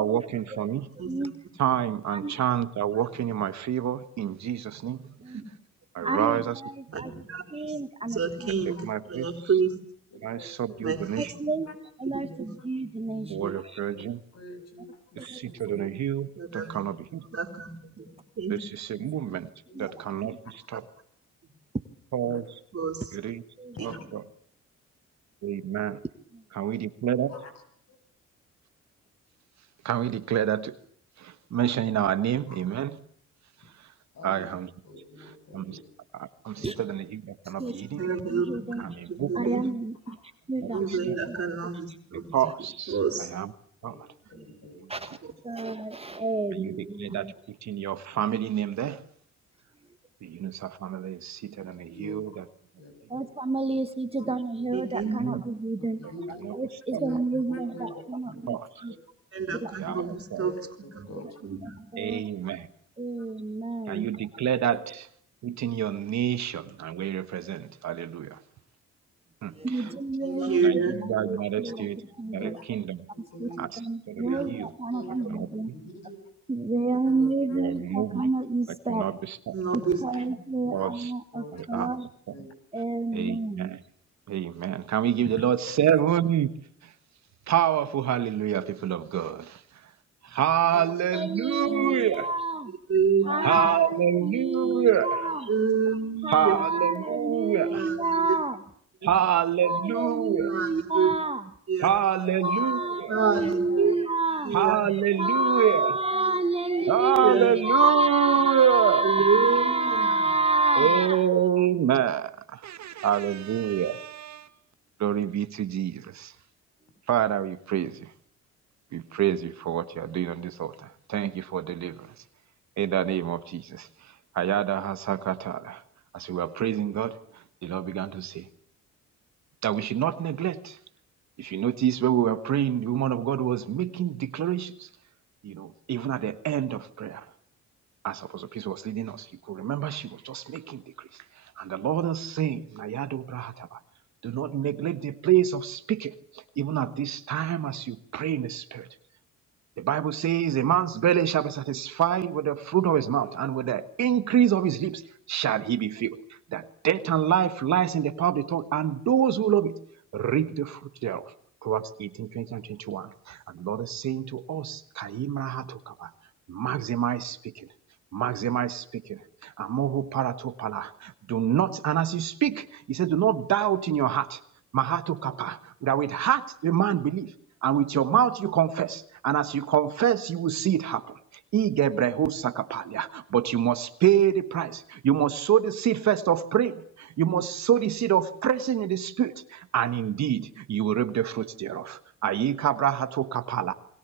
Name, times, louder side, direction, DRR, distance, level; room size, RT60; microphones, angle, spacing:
voice 1, 0.0-0.9 1.6-5.1 5.9-6.6 8.8-9.3 10.2-11.3 13.3-14.2 15.2-17.3 18.5-19.5 19.8-20.4 20.7-20.8 22.1-22.4 23.1-23.4 23.8-24.2 25.4-26.0 26.6-27.3 29.8-30.8 31.2-33.0 34.2-34.7 35.5-35.8 36.2-38.0 38.8-39.5 40.6-40.7 41.1-41.2 42.3-43.5 43.8-44.0 46.5-49.0 50.2-52.4 55.2-55.4 56.4-56.5 56.9-57.0 58.5-58.7 59.8-60.0 60.3-60.4 62.0-62.7 63.9-64.8 65.4-68.4 69.4-69.9 70.6-72.0 72.3-73.0 73.6-73.8 74.1-74.7 77.5-78.3 78.9-79.5 80.7-81.1 81.7-81.9 83.1-83.8 84.3-86.5 87.5-89.6 90.2-92.2 93.4-95.1 96.3-97.8 99.0-100.5 101.8-103.2 104.5-105.9 106.9-109.1 110.8-114.5 115.0-116.3 117.1-118.1 118.9-122.1 122.8-123.9 124.3-125.8 126.1-128.5 129.6-130.8 131.4-134.9 135.4-137.2 138.0-141.2 141.6-143.8 144.2-148.9 149.8-155.0 155.3-156.2 156.5-159.8 160.1-161.3 161.6-166.1 166.5-167.7 168.1-174.4 174.7-177.3 177.6-181.1 181.5-193.7, right 10 dB, 65° right, 13 dB, 1.5 m, -27 dB
voice 2, 1.0-1.3 5.3-5.4 6.0-6.4 6.9-7.7 8.1-9.8 10.8-11.3 12.1-12.5 16.4-16.9 17.3-18.1 18.4-18.6 22.7-23.0 23.8-24.0 37.8-39.7 40.7-42.3 42.9-43.3 45.2-45.3 46.6-46.7 54.7-55.2 59.3-60.5 61.0-61.1 61.4-61.8 70.5-71.2 74.2-74.4 75.8-75.9 79.5-80.3 81.8-81.9 92.9-93.7 94.6-94.8 95.5-96.6 97.6-98.4 99.0-99.1 100.3-101.1 101.7-101.9 103.1-103.9 104.4-104.9 107.2-107.5 109.0-110.3, right 6 dB, 50° right, 8 dB, 3.9 m, -28 dB
voice 3, 6.0-7.1 7.5-8.2 11.2-11.7 12.0-13.8 15.3-15.4 19.7-19.9 23.6-23.7 36.6-36.7 37.6-37.9 38.3-38.8 39.3-40.2 40.5-41.1 44.9-45.2 45.4-47.3 53.1-56.0 56.3-58.9 59.6-60.0 61.9-62.2 63.0-64.1 69.5-70.8 71.2-71.9 72.2-72.6 73.4-75.7 76.5-79.0 80.0-82.1 82.7-83.7 91.1-92.7 93.2-95.4 96.2-98.6 99.6-101.4 102.4-104.6 105.2-111.7, right 3 dB, 20° right, 9 dB, 1.6 m, -29 dB
voice 4, 7.0-7.4 8.8-8.9 10.1-10.8 11.6-11.7 12.5-12.6 13.5-13.6 13.9-14.0 14.3-15.8 16.6-16.7 19.0-19.1 19.7-20.0 22.2-22.4 23.7-24.0 25.5-25.6 27.3-27.5 32.5-32.6 34.1-34.5 34.8-35.8 36.5-36.7 37.5-37.6 40.1-40.2 40.6-40.9 43.8-45.1 45.6-45.7 51.9-52.2 52.8-53.3 54.2-54.3 54.7-54.8 55.8-56.6 56.9-58.5 58.9-59.0 59.5-59.6 60.4-60.5 60.8-61.5 63.2-63.3 64.7-64.9 69.7-70.6 72.4-72.7 73.1-73.7 74.2-74.5 74.9-76.2 76.7-77.8 79.0-79.1 79.9-80.2 80.6-80.9 81.3-81.7 82.3-82.5 85.2-85.9 90.7-90.8 91.6-92.3 93.2-94.0 95.0-95.5 96.3-96.5 99.0-99.3 102.2-104.1 105.1-105.9 106.1-106.5 106.8-107.1, left 2 dB, 55° left, 9 dB, 7.3 m, -43 dB
29.0 x 22.0 x 7.0 m, 0.63 s
cardioid pair, 90°, 30 cm